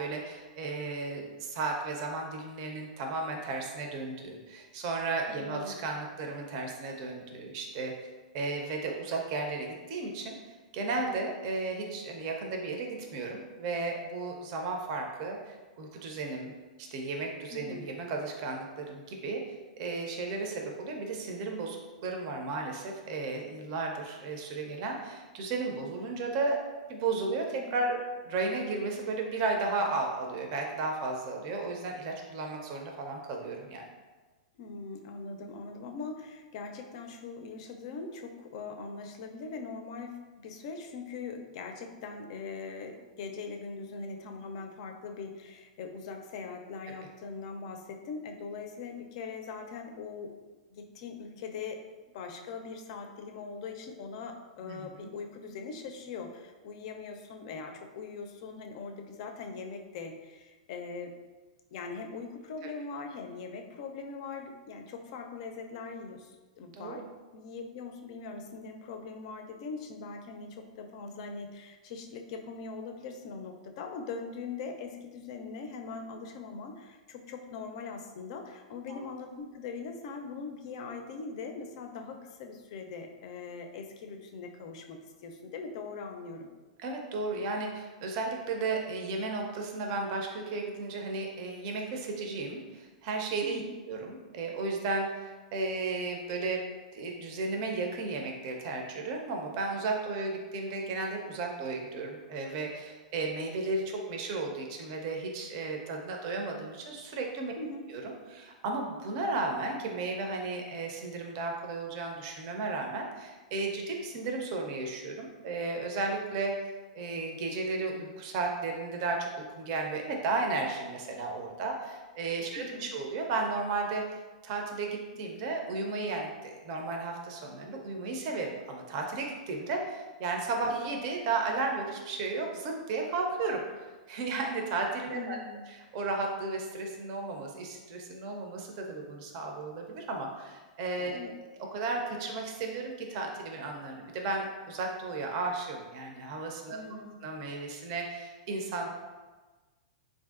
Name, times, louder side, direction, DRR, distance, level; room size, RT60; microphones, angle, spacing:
voice 1, 0.0-7.9 8.3-10.4 10.7-16.5 16.8-21.8 22.0-26.6 26.9-33.9 54.6-55.1 66.7-67.0 78.9-79.1 86.8-93.6 93.9-96.6 96.9-107.5 107.9-116.6 116.9-124.1 124.4-133.6 134.1-135.4 135.7-141.2 141.7-146.8 147.2-148.9, right 3 dB, 50° right, 2 dB, 0.5 m, -34 dB
voice 2, 5.3-5.8 17.5-17.8 27.5-27.8 34.6-50.3 50.7-51.8 52.1-61.1 61.7-67.1 67.3-86.5 93.4-93.7 107.6-107.8 122.6-122.9 130.7-130.9 135.1-135.6 141.1-141.3 146.7-147.2, left 4 dB, 55° left, 4 dB, 0.4 m, -41 dB
3.6 x 2.6 x 2.4 m, 1.3 s
hypercardioid pair, 115°, 4 cm